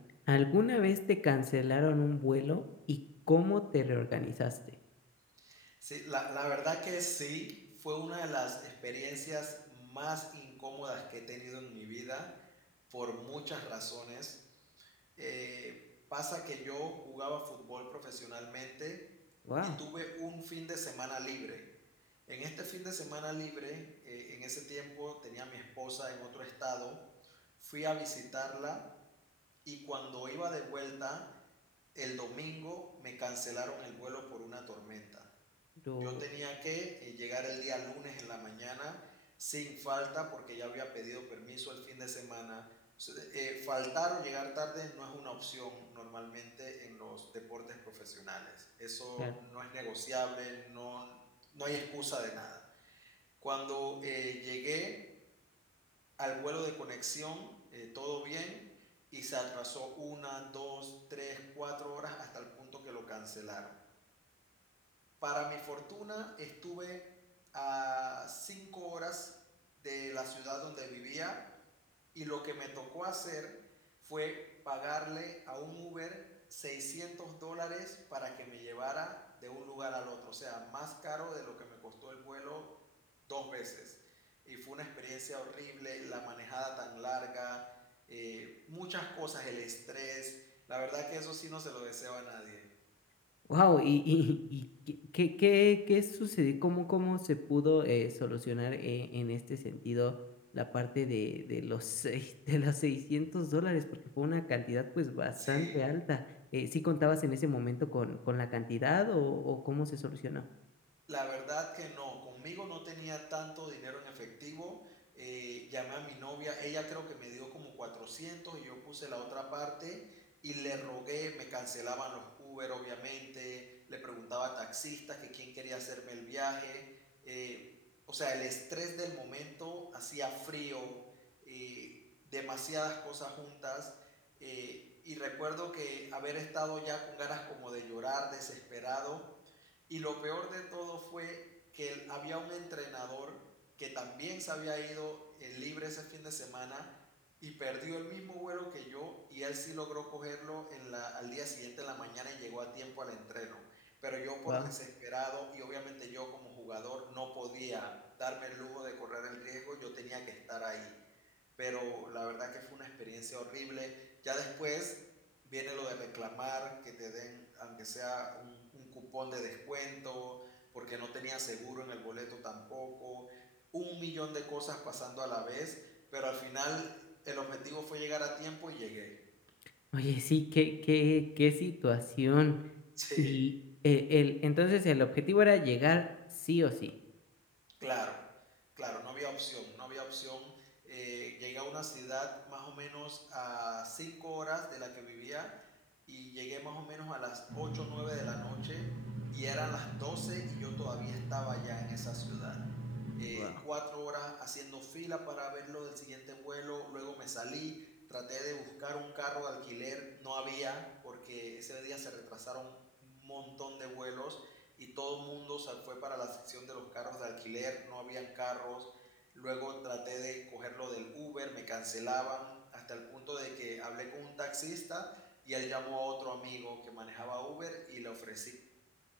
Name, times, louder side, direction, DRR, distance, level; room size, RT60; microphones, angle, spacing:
voice 1, 0.3-2.6 2.9-3.0 3.3-4.5 19.5-19.8 35.9-36.2 49.2-49.3 93.5-100.1 100.5-103.8 104.2-106.2 106.5-110.4 154.5-154.7 179.9-182.5 183.2-183.5 183.8-186.0 186.5-186.9 203.3-203.6, left 5 dB, 50° left, 13 dB, 0.4 m, -31 dB
voice 2, 5.4-7.5 7.7-12.5 12.9-14.4 14.8-14.9 15.2-15.8 16.1-19.0 19.6-21.6 22.3-27.0 27.2-28.8 29.7-31.2 31.9-35.3 35.9-42.6 43.0-51.2 51.5-53.2 53.4-54.9 56.2-63.7 65.2-67.0 67.5-69.3 69.8-71.4 72.1-73.5 74.0-74.4 74.7-76.2 76.5-79.1 79.4-82.6 83.3-87.6 88.1-92.6 105.4-105.8 111.1-127.6 128.1-131.0 131.4-131.9 132.3-134.1 134.4-134.8 135.0-141.4 141.7-143.4 143.8-146.9 147.4-157.9 158.2-160.9 161.6-164.9 165.4-173.5 173.7-179.1 183.0-183.4 187.8-188.2 188.8-195.7 196.1-198.9 199.3-202.6 203.1-212.7 213.0-228.5, right 2 dB, 15° right, 2 dB, 1.4 m, -43 dB
sound 1, 197.5-203.3, right 1 dB, 75° right, 0.9 m, -42 dB
12.5 x 4.4 x 5.9 m, 0.94 s
head